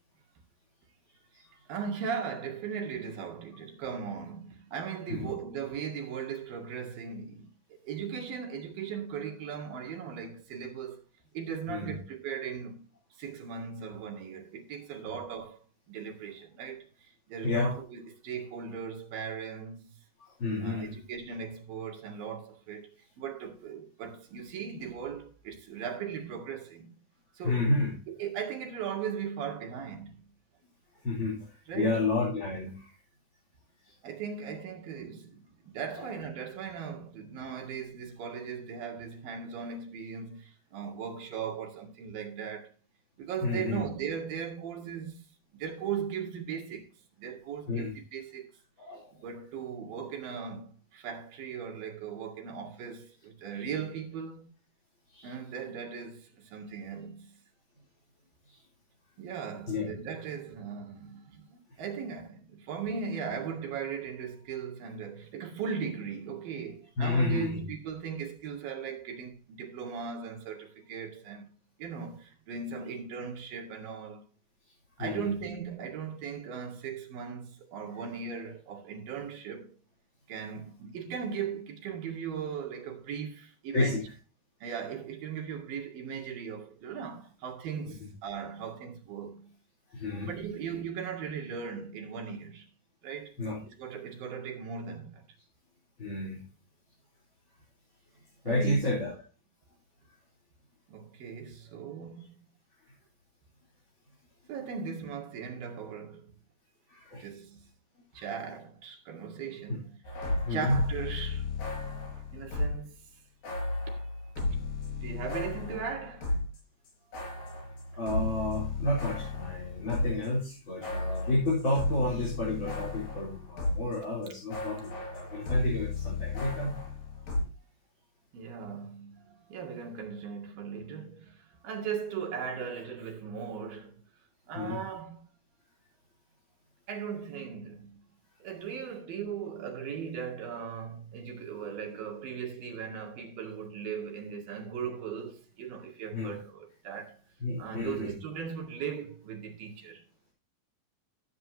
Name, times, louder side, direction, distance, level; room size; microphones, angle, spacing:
voice 1, 1.7-11.0 11.3-12.8 13.2-15.6 15.9-20.0 20.6-26.9 27.4-27.7 28.1-30.3 31.7-32.1 34.0-42.7 43.2-46.9 47.2-47.9 48.1-48.5 49.2-54.5 55.2-57.4 59.2-71.5 71.8-74.2 75.0-79.8 80.3-84.0 84.6-89.5 90.2-92.7 93.0-93.3 93.6-95.3 98.5-99.1 100.9-102.4 104.5-106.3 107.2-107.7 108.1-110.0 110.5-111.5 112.1-113.0 113.9-114.1 114.4-114.5 115.0-116.4 120.8-121.0 128.3-134.0 134.5-135.2 136.9-138.0 138.4-147.2 147.6-150.1, right 7 dB, 80° right, 3.9 m, -38 dB
voice 2, 11.7-12.0 17.4-17.7 20.2-20.9 27.4-27.9 31.0-31.5 31.7-32.9 33.8-33.9 35.9-36.1 43.4-43.8 47.7-47.9 48.8-49.1 55.1-55.3 58.5-58.6 59.7-59.9 67.0-67.7 75.0-75.3 83.7-84.0 89.9-90.3 93.4-93.6 96.0-96.4 98.4-99.1 106.9-107.3 108.2-108.3 110.4-110.8 117.9-126.8 134.5-134.8 146.1-146.3 147.4-148.1, left 2 dB, 35° left, 4.3 m, -30 dB
sound 1, 110.0-112.9 113.4-116.6 116.9-124.0 124.2-127.4, left 2 dB, 90° left, 6.3 m, -34 dB
15.0 x 7.8 x 2.9 m
omnidirectional pair, 4.0 m